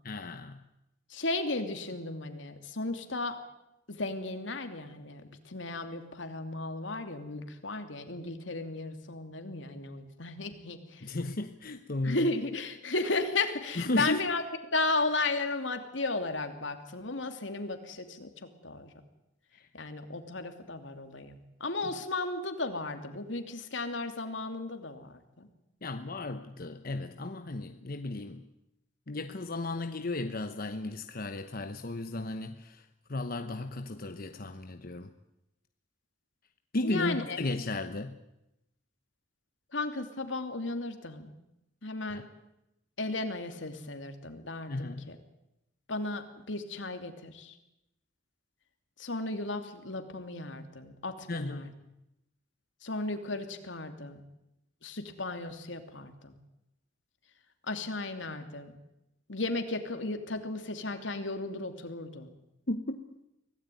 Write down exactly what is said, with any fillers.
Ha. Şey diye düşündüm hani sonuçta zenginler yani bitmeyen bir para mal var ya mülk var ya İngiltere'nin yarısı onların yani o yüzden. Doğru. Ben birazcık daha olaylara maddi olarak baktım ama senin bakış açın çok doğru. Yani o tarafı da var olayın. Ama Osmanlı'da da vardı. Bu Büyük İskender zamanında da vardı. Yani vardı evet ama hani ne bileyim yakın zamana giriyor ya biraz daha İngiliz kraliyet ailesi. O yüzden hani kurallar daha katıdır diye tahmin ediyorum. Bir günün Yani nasıl geçerdi? kanka sabah uyanırdım. Hemen Elena'ya seslenirdim. Hı Derdim hı. ki bana bir çay getir. Sonra yulaf lapamı yerdim. At Hı hı. binerdim. Sonra yukarı çıkardım. Süt banyosu yapardım. Aşağı inerdim. Yemek yakı- takımı seçerken yorulur otururdum.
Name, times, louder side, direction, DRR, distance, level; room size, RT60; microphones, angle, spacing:
voice 1, 0.0-0.6 11.0-12.3 13.8-14.2 19.5-19.7 25.8-28.5 29.1-35.1 36.7-38.2 42.1-42.2 44.7-45.1 51.3-51.7 62.7-63.0, left 2 dB, 50° left, 7 dB, 1.0 m, -35 dB
voice 2, 1.1-3.3 3.9-11.1 12.0-14.4 14.7-18.3 18.6-18.9 19.8-25.5 36.8-37.4 39.7-41.3 41.8-42.2 43.0-45.2 45.9-47.5 49.0-51.7 52.8-54.2 54.8-56.3 57.7-58.7 59.3-62.3, left 2 dB, 80° left, 7 dB, 2.9 m, -35 dB
24.5 x 17.5 x 9.3 m, 0.87 s
head